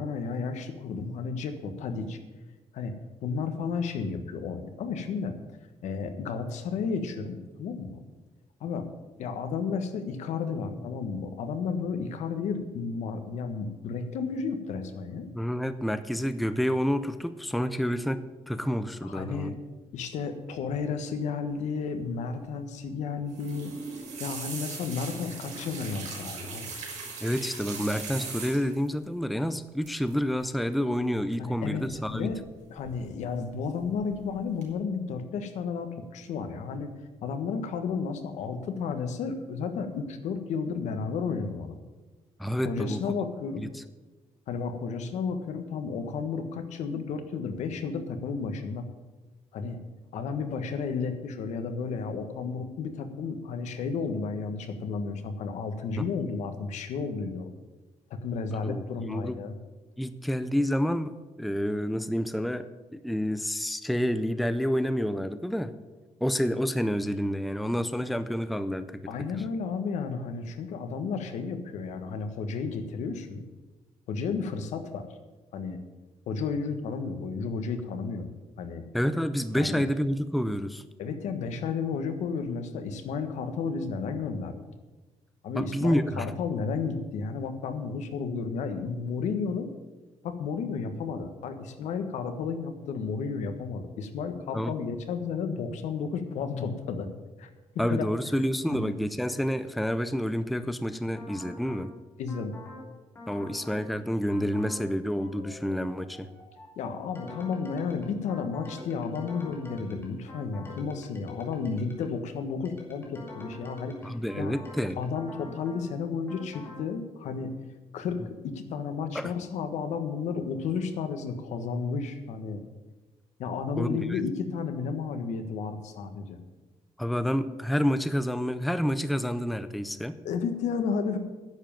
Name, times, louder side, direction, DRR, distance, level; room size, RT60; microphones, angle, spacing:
voice 1, 0.0-2.2 2.7-2.9 3.2-5.3 5.8-8.0 8.6-8.9 9.2-15.3 19.0-19.5 19.9-23.7 24.2-26.7 31.4-32.4 32.7-36.9 37.2-41.8 42.6-43.6 44.5-48.8 49.5-49.8 50.1-57.5 58.2-59.6 69.1-73.4 74.1-75.2 75.5-75.8 76.3-78.3 78.6-78.8 79.6-79.9 81.0-84.6 85.4-89.7 90.2-97.1 97.4-97.5 97.9-98.1 98.7-98.9 102.2-102.5 106.8-114.0 114.4-114.5 115.0-117.5 117.9-122.7 123.4-126.4 130.2-131.2, left 5 dB, 85° left, 8 dB, 1.4 m, -32 dB
voice 2, 15.3-19.6 27.2-32.3 42.4-43.0 43.6-43.8 56.0-56.1 58.6-59.4 60.0-65.7 66.2-69.1 69.3-69.4 78.9-80.8 85.6-86.3 94.5-94.7 97.8-101.9 103.3-106.3 114.0-115.0 119.1-119.3 123.8-124.2 127.0-130.1, equal, ahead, 11 dB, 0.4 m, -29 dB
sound 1, 23.3-28.9 29.8-30.1 30.4-30.7 31.9-32.5 32.8-33.4 33.8-34.2 34.6-34.7, right 4 dB, 75° right, 4.6 m, -39 dB
sound 2, 101.2-101.9 102.3-102.9 103.2-103.9 104.3-104.9 105.2-112.2 112.7-115.9 116.3-116.9, left 2 dB, 20° left, 2.4 m, -45 dB
10.5 x 7.4 x 9.0 m, 1.2 s
cardioid pair, 175°, 12 cm